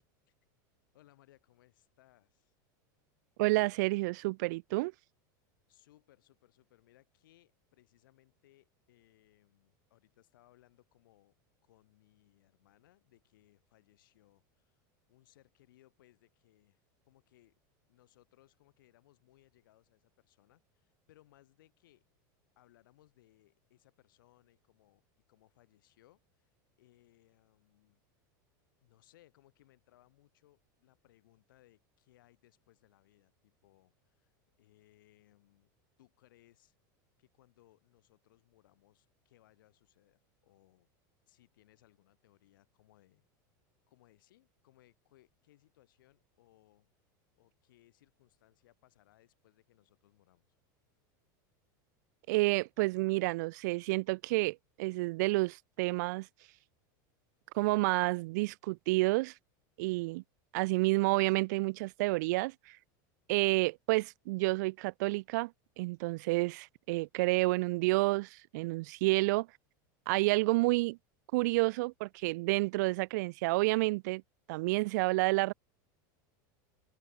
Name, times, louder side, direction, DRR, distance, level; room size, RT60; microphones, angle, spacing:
voice 1, 0.9-2.5 5.7-11.4 11.6-14.8 15.1-17.6 17.9-22.0 22.6-25.0 25.3-28.0 28.8-35.7 36.0-36.8 37.2-40.9 41.3-43.3 43.9-46.9 47.4-50.5, left 15 dB, 85° left, 7.5 m, -66 dB
voice 2, 3.4-4.9 52.3-56.3 57.5-59.3 59.8-60.2 60.5-62.8 63.3-65.5 65.8-69.5 70.1-71.0 71.3-74.2 74.5-75.5, right 23 dB, 60° right, 0.4 m, -29 dB
open air
supercardioid pair, 165°, 11 cm